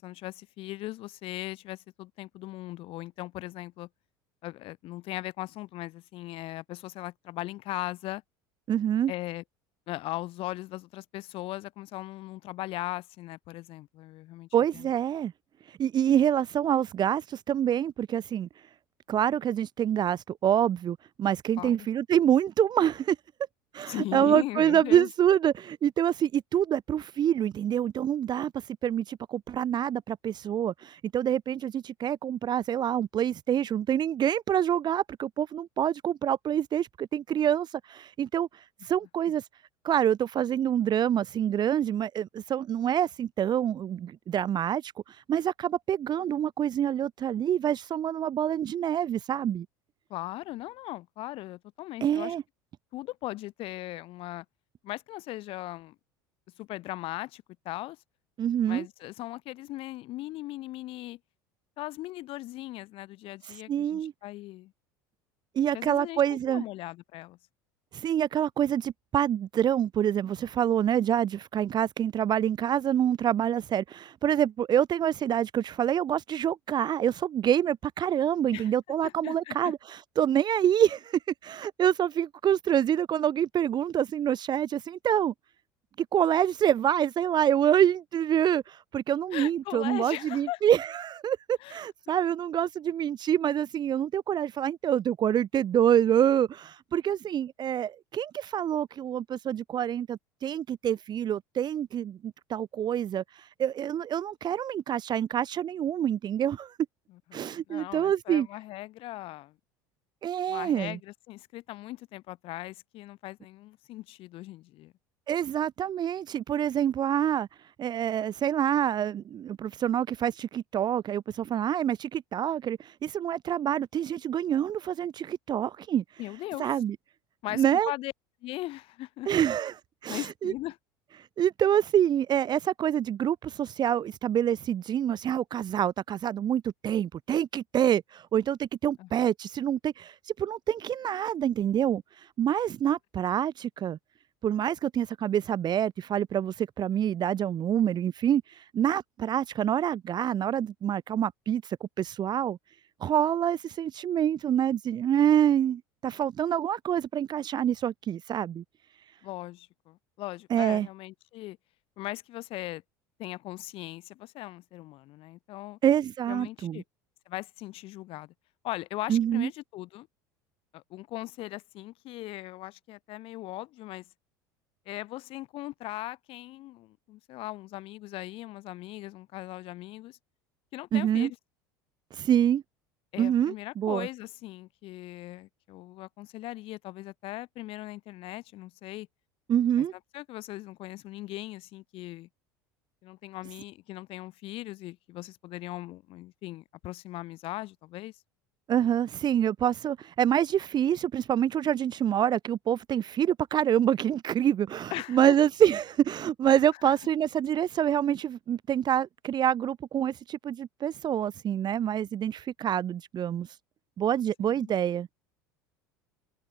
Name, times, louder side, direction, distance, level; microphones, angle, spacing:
voice 1, 0.0-3.9 4.4-8.2 9.1-9.4 9.9-14.5 14.7-14.9 21.6-21.8 23.9-25.1 50.1-52.3 52.9-54.4 54.8-56.0 56.6-58.0 58.7-61.2 61.8-64.7 65.7-66.2 66.5-67.4 78.5-78.7 79.0-79.7 89.3-90.6 91.6-91.8 107.1-109.5 110.5-114.9 126.2-126.7 127.4-128.1 128.4-129.3 130.1-130.8 139.0-139.1 159.2-161.6 162.0-162.8 163.2-165.8 166.3-166.8 167.3-168.3 168.6-170.1 170.7-174.0 174.9-180.2 180.7-181.4 183.1-189.1 189.8-189.9 190.1-192.3 193.0-198.2 204.9-205.4 206.8-206.9 214.4-214.7, left 17 dB, 60° left, 7.2 m, -39 dB
voice 2, 8.7-9.1 14.5-15.3 15.7-18.5 19.1-23.2 23.7-28.5 28.8-39.4 39.8-49.7 52.0-52.4 58.4-58.9 63.7-64.1 65.6-66.6 67.9-85.3 86.0-106.8 107.3-108.5 110.2-111.0 115.3-117.5 117.8-126.0 126.6-127.0 127.6-127.9 129.3-130.5 131.4-144.0 144.4-152.6 153.0-158.6 160.5-160.9 165.8-166.8 169.1-169.5 180.9-181.3 182.1-182.6 183.2-184.1 189.5-189.9 198.7-213.5 214.0-215.1, right 10 dB, 40° right, 2.2 m, -26 dB
hypercardioid pair, 85°, 11 cm